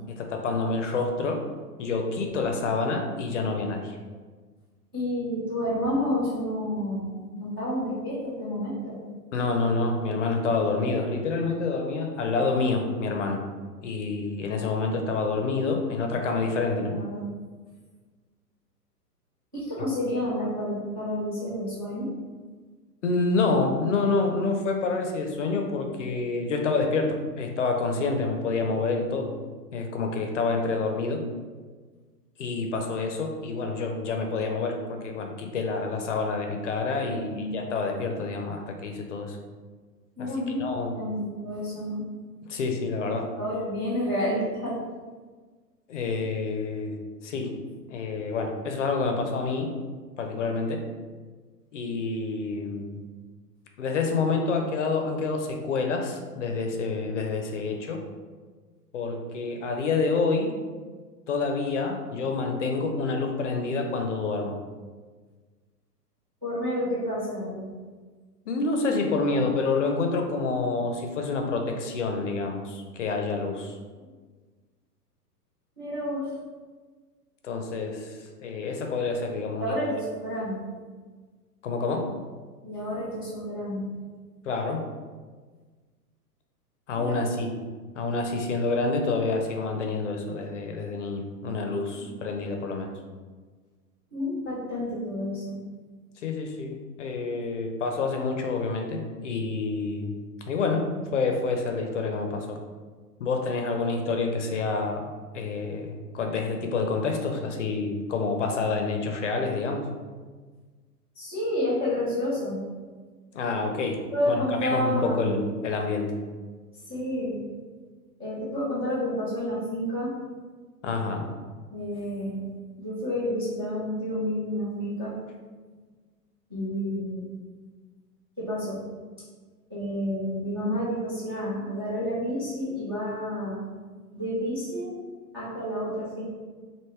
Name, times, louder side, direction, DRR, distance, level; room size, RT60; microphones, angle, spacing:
voice 1, 0.1-1.4 1.8-4.0 9.3-13.4 13.8-16.9 23.0-29.3 29.7-31.2 32.4-39.4 40.2-40.3 40.6-40.9 42.5-43.2 45.9-47.0 47.2-47.5 47.9-49.7 50.2-50.8 51.7-53.0 53.8-58.0 58.9-60.5 61.3-64.5 68.5-73.8 77.4-79.8 81.6-82.0 84.4-84.8 86.9-87.5 88.0-92.9 96.2-100.1 100.5-100.9 101.1-102.6 103.2-105.1 105.3-109.8 113.3-114.0 114.3-116.1 120.8-121.3, left 3 dB, 50° left, 4 dB, 0.5 m, -28 dB
voice 2, 4.9-9.0 16.7-17.2 19.5-22.1 37.1-37.6 40.2-42.0 43.0-44.8 66.4-67.7 75.8-76.3 79.6-80.6 82.6-83.9 86.9-87.2 92.2-92.3 94.1-95.6 111.2-112.6 114.1-115.5 116.9-117.4 118.2-120.1 121.7-122.5 122.8-125.1 126.5-127.3 128.4-128.8 129.7-133.6 134.1-135.0 135.3-136.2, left 1 dB, 20° right, -13 dB, 0.3 m, -30 dB
3.0 x 2.6 x 3.3 m, 1.4 s
figure-of-eight pair, 115°, 49 cm